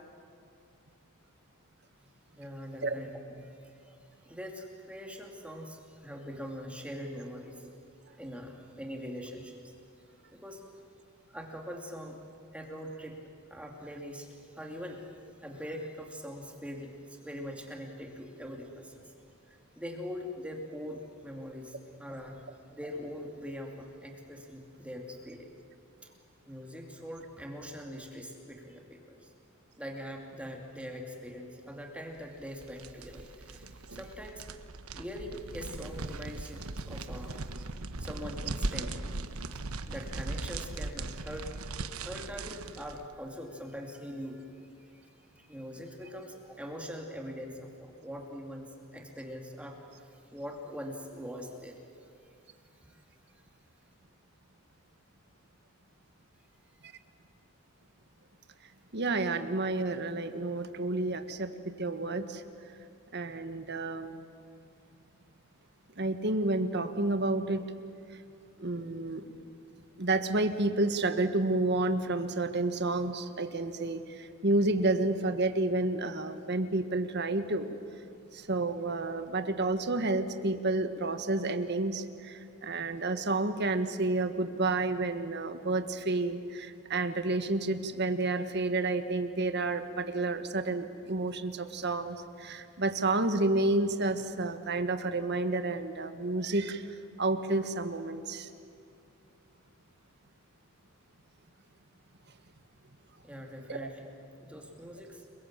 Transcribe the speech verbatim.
Yeah, definitely. These creation songs have become uh, shared memories in uh, many relationships because a couple song, a road trip, a playlist, or even a breakup songs feel very much connected to every person. They hold their own memories or uh, their own way of uh, expressing their feeling. Music hold emotional histories between the peoples. The gap that they have experienced or the time that they spent together. Sometimes hearing a song reminds you of uh, someone instantly. That connections can hurt, hurt us or also sometimes heal you. Music becomes emotional evidence of uh, what we once experienced or what once was there. Yeah, I admire, like, no, truly accept with your words. And um, I think when talking about it, mm that's why people struggle to move on from certain songs. I can say music doesn't forget even uh, when people try to. So, uh, but it also helps people process endings. And a song can say a goodbye when uh, words fail, and relationships when they are faded. I think there are particular certain emotions of songs, but songs remains as a kind of a reminder, and uh, music outlives some moments. Yeah, definitely. Those musics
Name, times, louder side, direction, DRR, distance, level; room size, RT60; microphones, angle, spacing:
voice 1, 2.4-7.7 8.1-9.7 10.3-10.6 11.3-12.2 12.5-13.2 13.5-19.1 19.5-25.5 26.0-26.1 26.5-29.3 29.8-34.5 34.9-45.1 45.4-52.4 52.8-53.0 103.2-104.1 104.4-105.2, equal, 5° right, 1 dB, 2.6 m, -43 dB
sound 1, 32.4-43.0, right 2 dB, 90° right, 1.2 m, -39 dB
voice 2, 58.9-62.4 63.1-64.3 66.0-67.7 68.1-68.2 68.6-69.3 70.0-77.8 78.3-98.5 103.7-103.9, right 2 dB, 50° right, 8 dB, 1.6 m, -30 dB
30.0 x 23.0 x 7.5 m, 2.6 s
head